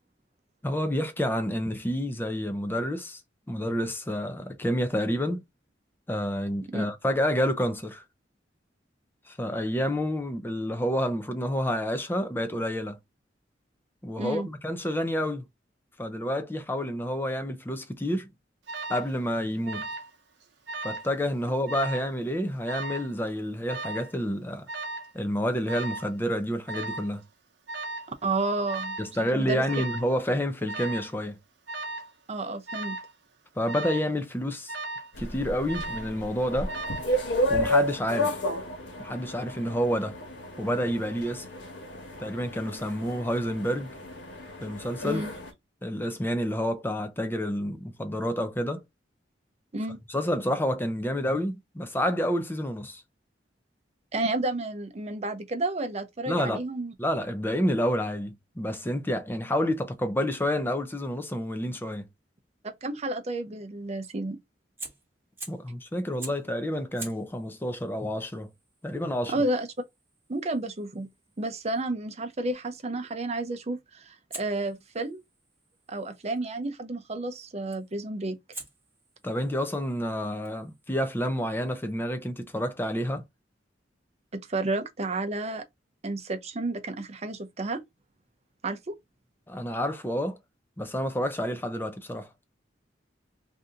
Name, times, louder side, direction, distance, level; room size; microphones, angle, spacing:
voice 1, 0.6-3.2 3.5-5.4 6.1-8.0 9.3-13.0 14.0-15.5 16.0-18.3 18.9-19.9 20.8-24.7 25.1-27.2 29.0-31.4 33.6-34.7 35.2-36.7 37.5-38.4 39.0-40.2 40.6-41.5 42.2-43.9 44.6-45.3 45.8-48.8 50.1-53.0 56.3-56.6 57.0-62.0 65.5-68.5 68.8-69.3 79.2-83.2 89.5-90.4 90.8-92.3, equal, 10° left, 0.6 m, -29 dB
voice 2, 14.2-14.5 28.2-29.6 32.3-33.0 45.0-45.3 49.7-50.0 54.1-56.9 62.6-64.4 69.3-69.7 70.3-71.1 71.4-75.2 75.9-78.4 84.3-85.6 86.0-87.8 88.6-89.0, right 2 dB, 35° right, 0.6 m, -31 dB
Alarm, 18.7-19.1 19.7-20.1 20.4-21.1 21.7-22.1 22.7-23.1 23.7-24.1 24.7-25.1 25.7-26.1 26.7-27.1 27.7-28.1 28.7-29.1 29.7-30.1 30.7-31.1 31.7-32.1 32.7-33.1 33.7-34.1 34.7-35.1 35.7-36.2 36.7-37.2, right 2 dB, 75° right, 0.8 m, -36 dB
sound 1, 35.1-45.5, left 1 dB, 70° left, 1.2 m, -32 dB
Fire, 64.8-65.7 66.2-66.5 66.9-71.9 74.3-76.4 77.7-78.0 78.5-82.0, right 3 dB, 15° right, 1.1 m, -48 dB
2.7 x 2.6 x 3.5 m
head